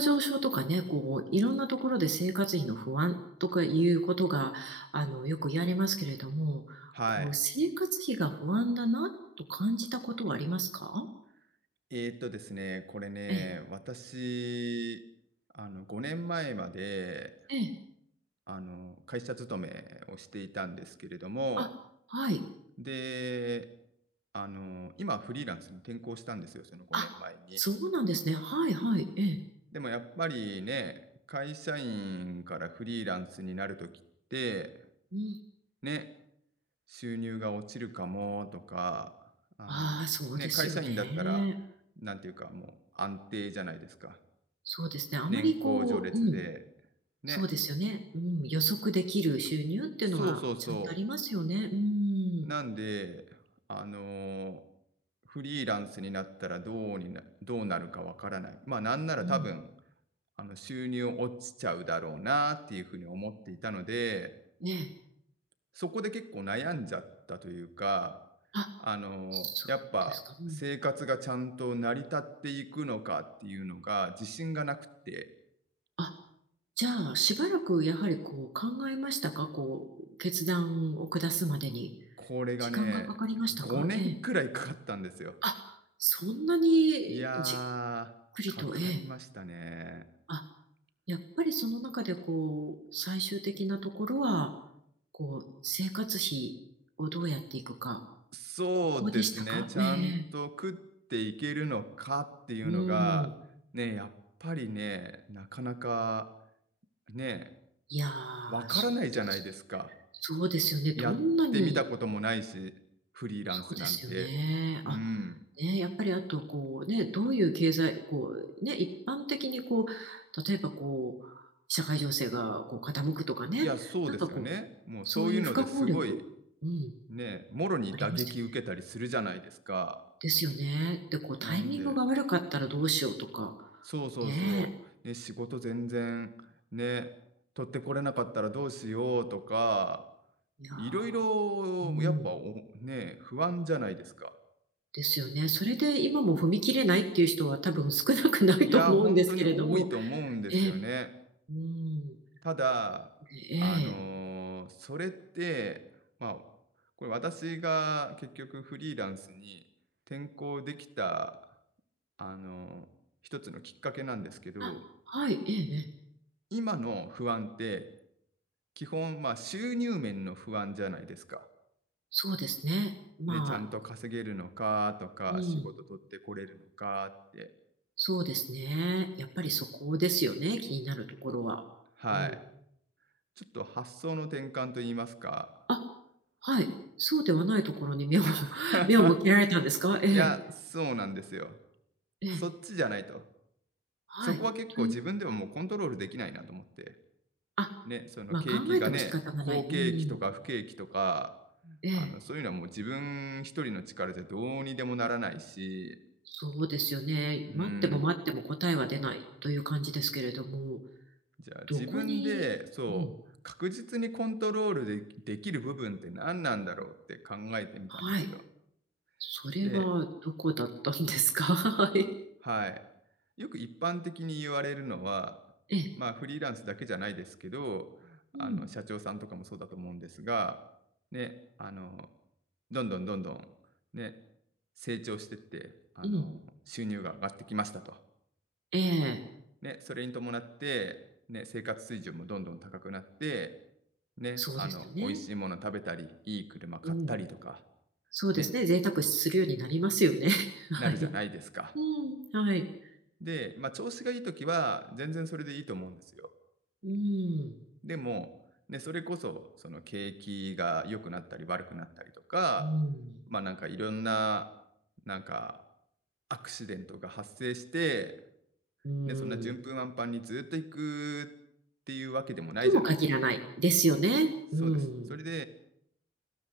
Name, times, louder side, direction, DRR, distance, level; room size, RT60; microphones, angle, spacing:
voice 1, 0.0-9.1 9.5-11.1 13.3-13.5 17.5-17.7 21.6-21.7 22.1-22.4 26.9-27.1 27.6-29.4 35.1-35.4 39.7-41.5 44.7-46.4 47.3-50.4 50.7-52.5 59.2-59.4 64.6-64.9 68.5-68.7 69.4-69.7 70.1-70.6 76.0-76.1 76.8-79.9 80.2-81.9 82.6-84.1 85.4-85.7 86.0-87.6 88.3-89.0 90.3-90.4 91.1-94.5 95.2-96.5 97.0-98.0 98.9-100.2 102.6-103.3 107.9-108.9 110.2-111.8 113.5-115.0 115.6-123.7 124.1-124.4 125.0-126.2 126.6-126.9 128.1-128.2 130.2-133.8 134.2-134.7 140.6-141.0 141.8-142.3 144.9-150.1 150.5-150.7 151.5-152.2 153.3-153.9 164.6-164.7 165.1-165.9 172.1-172.9 173.2-173.6 175.3-175.6 178.0-181.6 182.1-182.3 185.7-185.8 186.4-186.7 187.0-190.3 192.2-192.4 194.1-194.4 194.8-194.9 197.6-197.7 198.3-200.2 201.8-202.1 206.3-210.8 211.7-212.4 212.9-213.1 217.9-218.3 219.2-222.1 225.7-225.9 228.3-228.6 236.0-236.3 238.7-239.2 244.4-245.2 246.8-247.1 248.1-250.9 251.8-252.6 256.8-257.5 262.6-263.0 268.8-269.5 272.6-275.1, right 2 dB, 90° right, 6 dB, 1.7 m, -30 dB
voice 2, 6.9-7.4 11.9-15.0 15.5-17.3 18.5-21.7 22.8-23.7 24.3-27.6 29.7-31.0 31.3-33.9 34.3-34.7 35.8-36.1 36.9-39.1 39.6-40.0 40.3-41.5 42.0-44.2 45.3-46.6 47.2-47.4 50.2-51.0 52.4-53.2 53.7-54.6 55.3-59.7 60.4-64.3 65.8-68.2 68.8-74.8 75.1-75.3 82.2-83.1 83.6-85.4 87.1-88.1 88.5-90.0 98.3-100.8 101.1-103.3 103.7-104.1 104.4-106.3 107.1-107.5 108.5-109.9 111.0-111.2 111.5-112.7 113.1-114.3 114.8-115.4 123.6-126.2 127.1-130.0 131.4-132.0 133.8-134.7 135.0-136.4 136.7-137.1 137.6-140.1 140.7-144.3 148.6-151.1 152.4-153.1 153.6-155.8 156.2-156.4 157.0-159.6 160.1-161.4 162.2-162.9 163.3-164.8 166.5-167.9 168.8-171.5 173.3-177.5 182.0-182.4 183.4-185.5 188.2-188.5 188.7-189.1 190.1-190.4 190.7-191.6 192.3-193.3 194.2-196.9 197.9-199.1 199.4-201.3 201.6-206.0 207.4-208.0 211.5-213.1 213.4-218.1 219.6-219.9 222.5-222.8 223.4-225.4 226.0-230.6 231.1-231.3 231.6-232.1 232.7-233.5 233.9-234.1 234.8-238.0 239.6-241.0 241.3-243.5 244.2-247.6 248.3-248.5 250.8-251.7 253.2-256.3 257.8-258.3 258.7-262.0 262.3-262.7 263.3-264.5 265.1-265.6 266.3-268.1 269.1-271.3 271.9-272.8 274.6-274.8 275.1-275.4, right 2 dB, 60° right, 12 dB, 1.7 m, -35 dB
21.0 x 17.0 x 9.9 m, 0.70 s
head